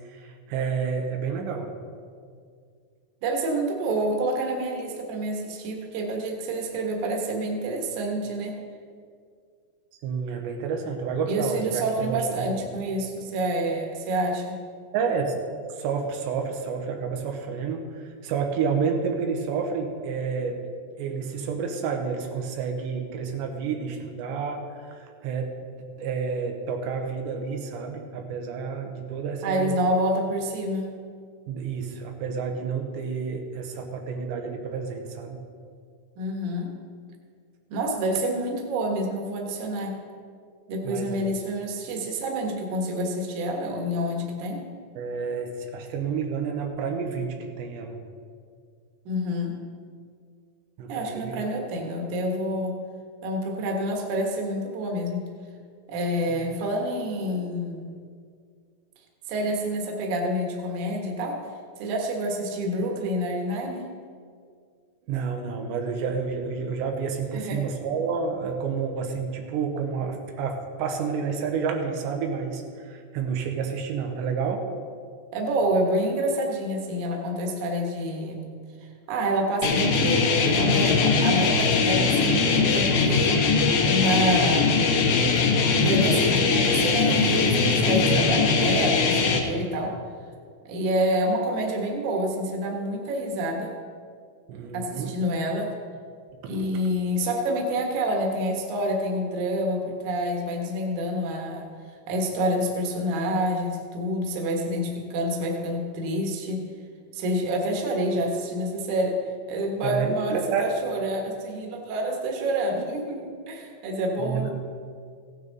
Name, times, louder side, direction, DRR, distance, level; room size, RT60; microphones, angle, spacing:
voice 1, 0.1-1.7 10.0-12.5 14.9-15.3 15.8-20.6 21.0-29.8 31.5-35.4 40.8-41.3 44.9-48.0 50.8-51.3 56.3-56.5 65.1-74.6 88.0-88.3 94.5-95.1 109.8-110.8 114.2-114.5, right 5 dB, 90° right, 3 dB, 3.3 m, -30 dB
voice 2, 3.2-8.6 11.3-14.6 29.4-30.9 36.2-36.8 37.7-40.0 40.7-44.7 49.1-49.6 50.9-52.8 53.2-55.3 55.9-57.9 59.3-61.4 61.8-63.8 67.3-67.6 75.3-78.5 79.1-83.4 83.8-84.8 85.8-90.0 90.6-93.7 94.7-95.7 96.5-101.7 102.1-106.7 107.1-109.2 109.5-114.5, right 1 dB, 60° right, 1 dB, 2.3 m, -27 dB
sound 1, 79.6-89.4, left 4 dB, 70° left, 2.7 m, -21 dB
16.0 x 9.5 x 4.0 m, 2.1 s
omnidirectional pair, 5.0 m